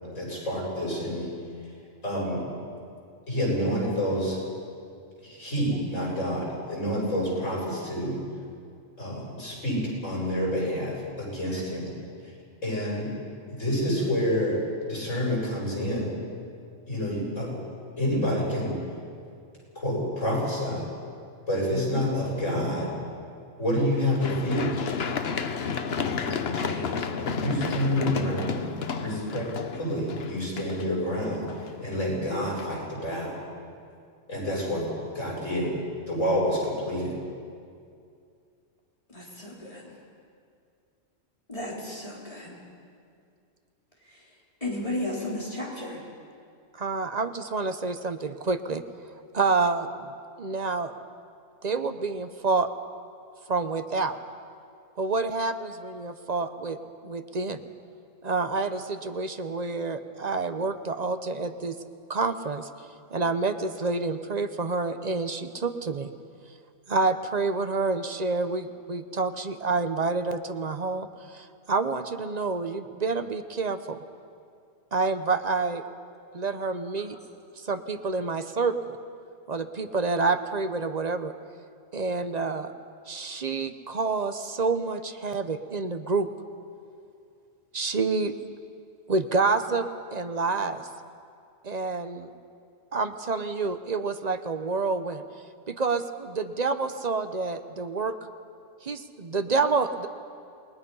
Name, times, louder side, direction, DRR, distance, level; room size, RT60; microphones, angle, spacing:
voice 1, 0.1-1.3 2.0-2.4 3.3-4.4 5.2-8.2 9.0-12.0 12.6-13.1 13.5-14.6 14.9-16.1 16.9-17.5 18.0-18.7 19.7-20.9 21.5-23.0 23.6-24.7 27.3-28.7 29.0-33.4 34.3-34.9 35.1-35.7 36.1-37.1, equal, 85° left, -5 dB, 8.2 m, -28 dB
Run, 24.2-32.1 32.6-32.7, left 5 dB, 55° left, 1.2 m, -32 dB
voice 2, 26.5-26.9 39.1-39.9 41.5-42.6 44.6-46.0 77.0-77.2, left 1 dB, 25° left, -4 dB, 3.8 m, -34 dB
voice 3, 46.7-48.8 49.3-50.1 50.4-50.9 51.6-52.7 53.5-54.2 55.0-56.8 57.0-57.6 58.2-61.8 62.1-62.7 63.1-66.1 66.9-74.0 74.9-75.8 76.3-77.2 77.6-79.0 79.5-81.3 81.9-82.7 83.1-86.3 87.7-88.3 89.1-90.9 91.6-92.3 92.9-95.2 95.7-98.2 98.8-100.1, right 4 dB, 35° right, 9 dB, 0.9 m, -28 dB
28.0 x 20.5 x 5.6 m, 2.4 s
omnidirectional pair, 1.3 m